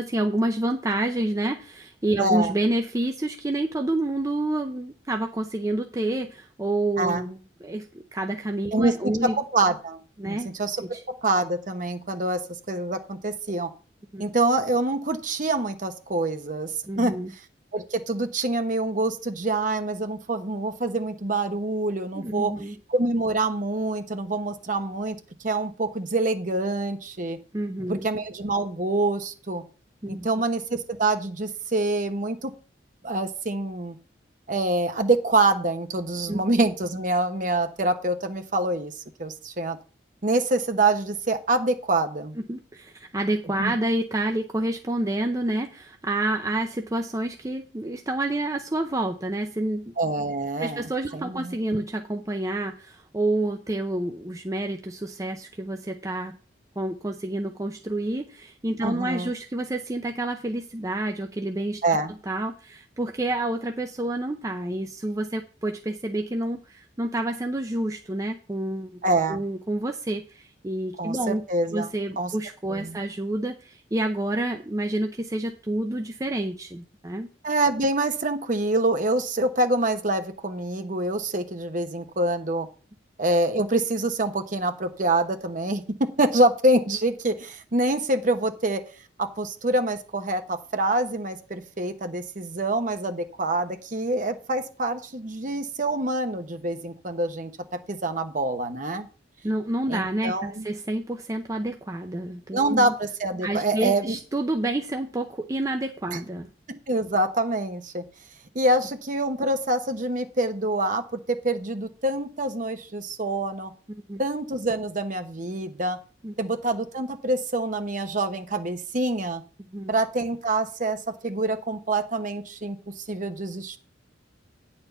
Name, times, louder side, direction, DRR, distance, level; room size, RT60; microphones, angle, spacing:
voice 1, 0.0-9.3 10.2-10.5 10.9-11.0 14.1-14.2 16.9-17.3 22.2-22.8 27.5-28.1 30.0-30.3 36.3-36.4 42.5-49.9 50.6-56.3 56.8-61.8 62.3-69.0 69.3-71.4 71.7-77.3 99.4-102.9 103.4-106.5 114.1-114.2 116.2-116.3 119.7-119.9, right 1 dB, 20° right, 4 dB, 0.6 m, -28 dB
voice 2, 2.2-2.5 7.0-7.2 8.7-10.0 10.3-12.4 12.7-13.7 14.2-16.7 17.0-17.4 17.7-22.5 22.9-25.2 25.4-27.4 27.9-29.6 30.1-32.5 33.0-34.0 34.5-38.9 39.2-39.8 40.2-42.4 43.6-43.7 50.0-51.6 58.8-59.3 61.8-62.1 69.0-69.4 71.0-71.9 72.2-72.3 72.7-73.0 77.4-82.7 83.2-88.8 89.2-99.1 99.9-100.6 102.5-104.2 106.1-106.2 106.7-108.0 108.5-113.7 114.2-116.0 116.4-119.4 119.9-123.8, right 2 dB, 45° right, 7 dB, 1.1 m, -26 dB
9.4 x 4.3 x 6.9 m, 0.36 s
head